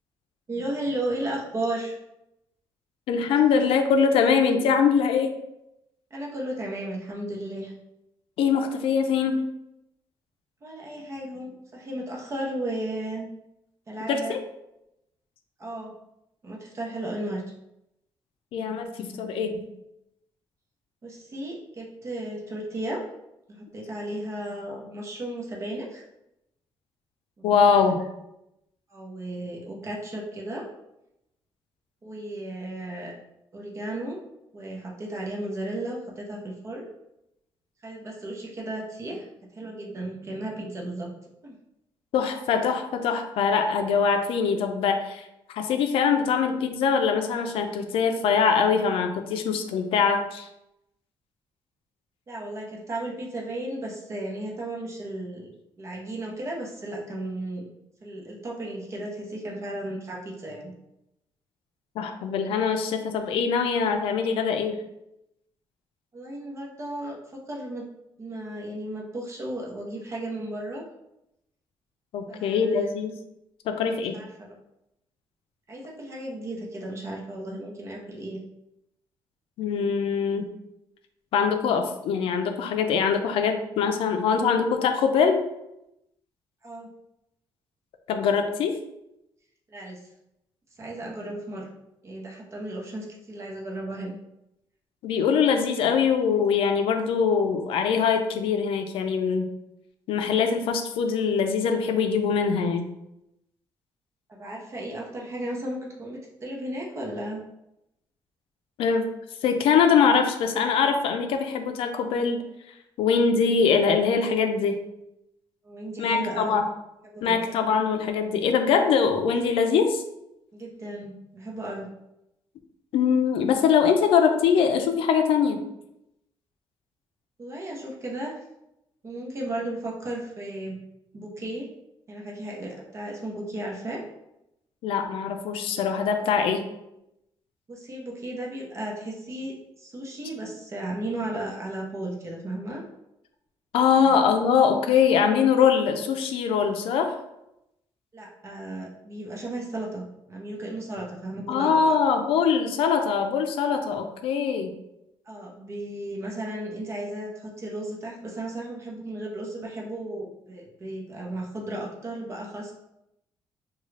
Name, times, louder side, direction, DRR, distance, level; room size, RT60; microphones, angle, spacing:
voice 1, 0.5-2.0 6.1-7.7 10.6-13.3 13.9-14.4 15.6-15.9 16.4-17.4 21.0-23.0 23.5-26.0 27.4-27.8 28.9-30.7 32.0-33.1 33.5-34.2 34.5-36.9 37.8-39.3 39.5-41.1 41.4-41.6 52.3-55.5 55.8-57.6 58.0-60.7 66.1-67.8 68.2-70.8 72.3-72.9 74.1-74.5 75.7-78.4 86.6-86.9 89.7-90.0 90.7-91.7 92.0-94.1 104.3-107.4 115.6-116.6 117.0-117.4 120.5-121.9 127.4-128.4 129.0-130.8 131.1-131.7 132.1-134.0 137.7-142.8 144.0-144.2 148.1-152.0 155.3-162.7, right 1 dB, 30° right, -2 dB, 0.7 m, -34 dB
voice 2, 3.1-5.3 8.4-9.4 14.1-14.4 18.5-19.6 27.4-28.0 42.1-45.2 45.5-50.5 62.0-64.8 72.1-73.1 73.7-74.2 79.6-80.5 81.3-85.4 88.1-88.8 95.0-99.5 100.1-102.9 108.8-109.1 109.4-112.4 113.0-114.8 116.0-116.6 117.2-120.0 122.9-125.6 134.8-136.6 143.7-147.2 151.5-154.7, left 6 dB, 90° left, 5 dB, 0.4 m, -23 dB
3.7 x 2.3 x 3.2 m, 0.86 s
cardioid pair, 155°, 9 cm